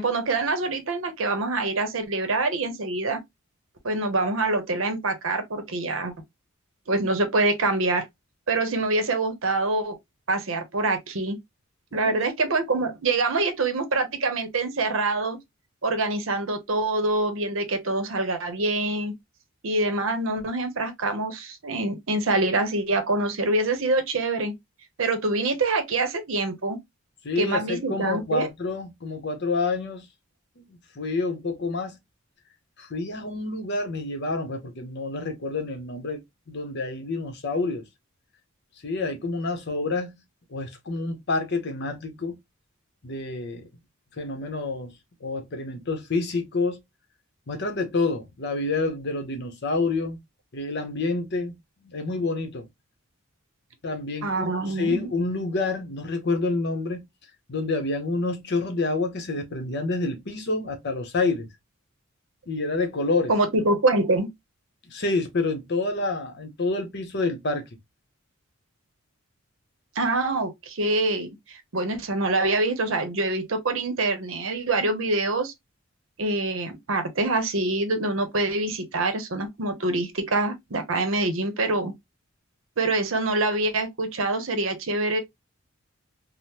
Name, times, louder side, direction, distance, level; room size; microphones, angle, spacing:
voice 1, 0.0-3.2 3.8-6.1 6.9-8.1 8.5-10.0 10.3-11.4 11.9-15.4 15.8-19.1 19.6-24.5 25.0-26.8 27.4-28.5 54.2-55.1 63.3-64.3 70.0-75.5 76.2-81.9 82.8-85.2, right 2 dB, 65° right, 0.7 m, -25 dB
voice 2, 27.2-30.1 30.6-32.0 32.8-36.2 36.5-37.9 38.8-40.1 40.5-42.4 43.0-43.7 44.2-44.9 45.2-46.8 47.5-50.2 50.5-51.6 51.8-52.7 53.8-57.0 57.5-61.5 62.5-63.3 64.9-67.6, left 3 dB, 50° left, 0.8 m, -28 dB
3.5 x 2.0 x 2.7 m
head